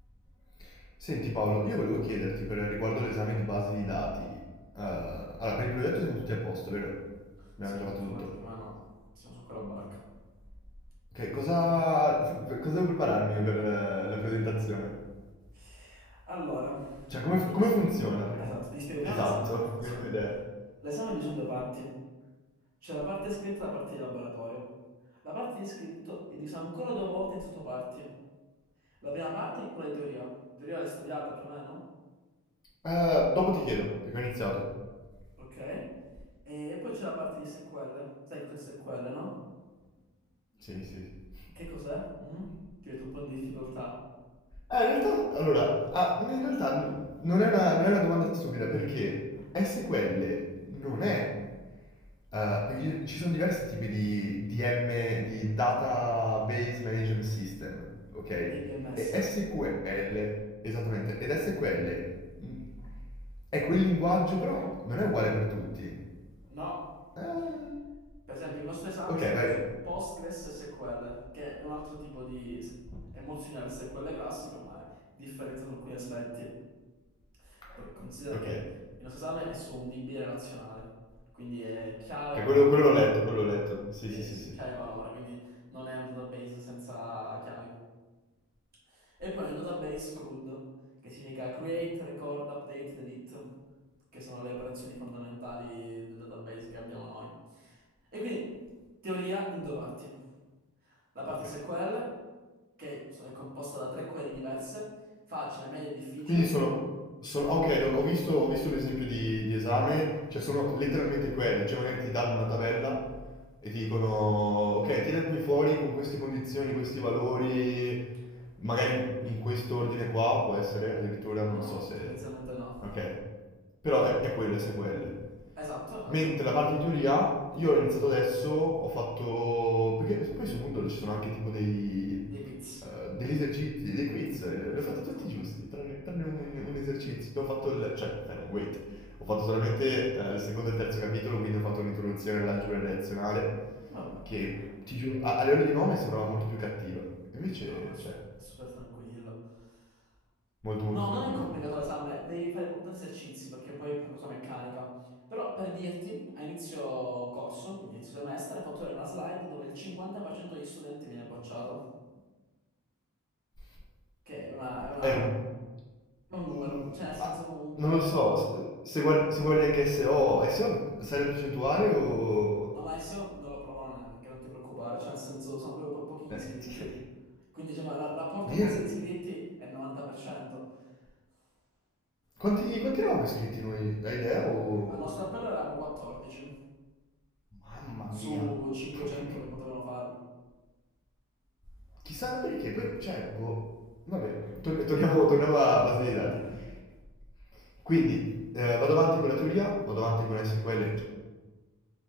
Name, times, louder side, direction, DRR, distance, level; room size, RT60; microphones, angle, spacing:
voice 1, 0.6-4.4 4.7-7.0 7.6-8.3 11.1-14.9 17.1-18.4 19.0-20.4 32.8-34.7 40.7-41.1 41.4-41.5 44.7-49.2 49.5-51.3 52.3-57.9 58.1-58.5 58.9-60.4 60.6-62.0 62.4-62.6 63.5-66.0 67.2-67.7 69.1-69.6 77.6-77.8 78.3-78.6 82.3-84.5 106.3-106.8 107.2-113.1 113.6-118.1 118.6-122.1 122.9-123.2 123.8-125.1 126.1-132.2 132.8-143.5 144.3-147.1 147.3-148.2 150.6-151.4 165.0-165.3 166.5-166.9 167.2-167.3 167.8-172.7 176.3-176.4 176.7-176.8 178.5-178.8 182.4-185.0 187.6-188.4 192.0-193.6 194.1-196.7 197.5-201.0, left 1 dB, 20° left, -2 dB, 0.3 m, -29 dB
voice 2, 7.4-8.8 9.2-10.0 15.5-17.7 18.4-20.1 20.8-21.9 22.8-24.6 25.2-28.1 29.0-30.3 30.6-31.8 35.4-35.9 36.5-39.4 41.5-42.5 42.8-43.9 58.4-59.2 66.5-66.8 68.3-72.7 73.1-74.9 75.1-76.5 77.4-78.6 79.0-80.9 81.3-82.8 84.1-87.7 88.9-90.6 91.0-93.5 94.1-97.7 98.1-98.5 99.0-100.2 101.1-102.1 102.8-104.9 105.3-106.5 121.4-122.8 125.6-126.3 132.3-132.8 134.7-135.2 143.9-144.3 147.6-148.1 148.4-149.3 150.9-154.9 155.3-161.8 164.3-165.3 166.3-168.2 172.7-176.9 177.5-180.6 184.9-186.5 188.1-190.1 195.8-196.0, equal, 45° right, -5 dB, 0.9 m, -38 dB
2.8 x 2.1 x 3.2 m, 1.2 s
head